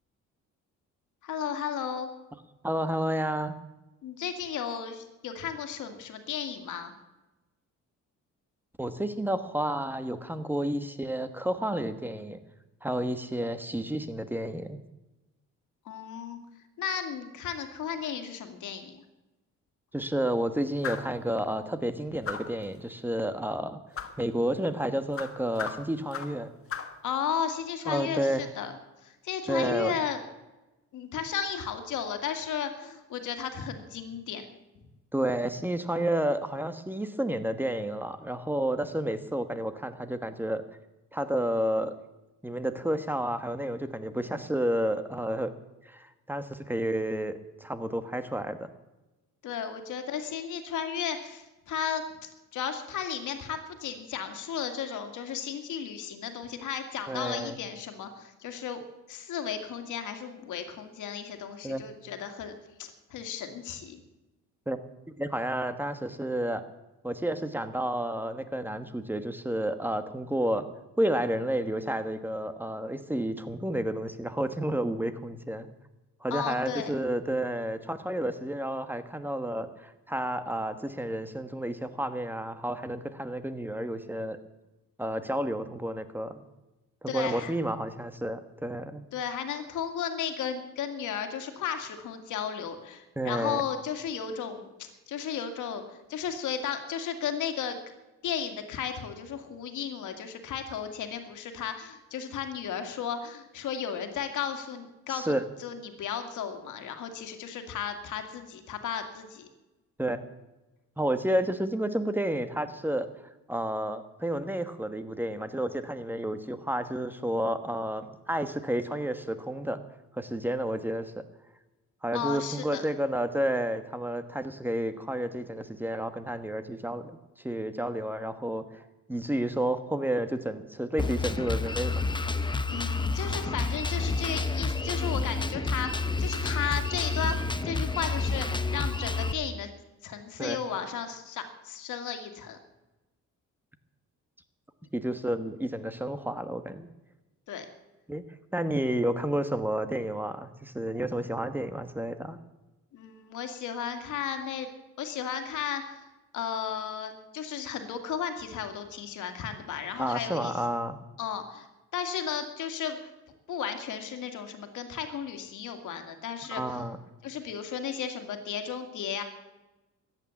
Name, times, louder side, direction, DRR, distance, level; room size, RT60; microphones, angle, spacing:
voice 1, 1.2-2.1 4.0-6.9 15.9-16.4 16.8-19.0 27.0-28.7 29.0-30.2 30.9-34.4 49.4-58.8 59.1-62.5 62.8-64.0 76.3-76.9 87.1-87.5 89.1-97.8 98.2-105.3 105.6-109.5 122.1-122.8 132.7-139.7 140.0-142.6 147.5-147.7 152.9-154.7 155.0-156.1 156.3-160.6 161.2-161.7 161.9-163.0 163.5-166.8 167.2-169.2, left 8 dB, 80° left, 7 dB, 2.2 m, -34 dB
voice 2, 2.6-3.5 8.8-12.4 12.8-14.8 19.9-23.8 24.2-26.5 27.9-28.4 29.5-29.9 35.1-40.6 41.1-41.9 42.4-45.5 45.8-47.3 47.6-48.7 57.1-57.6 61.6-61.8 64.7-64.8 65.2-66.6 67.0-70.7 71.0-75.7 76.2-84.4 85.0-86.4 87.0-89.0 93.2-93.6 105.1-105.4 110.0-110.2 111.0-113.1 113.5-119.8 120.1-121.2 122.0-127.2 127.4-128.6 129.1-132.0 140.4-140.6 144.9-146.9 148.1-148.2 148.5-152.4 160.0-161.0 166.5-167.0, right 1 dB, 5° right, 10 dB, 1.4 m, -30 dB
sound 1, 20.8-21.2 22.2-22.6 23.9-24.2 25.1-26.4 26.7-27.0, left 7 dB, 45° left, 1.5 m, -36 dB
Drum kit, 131.0-139.3, left 3 dB, 15° left, 0.8 m, -29 dB
14.0 x 8.9 x 9.4 m, 1.0 s
cardioid pair, 90°, 30 cm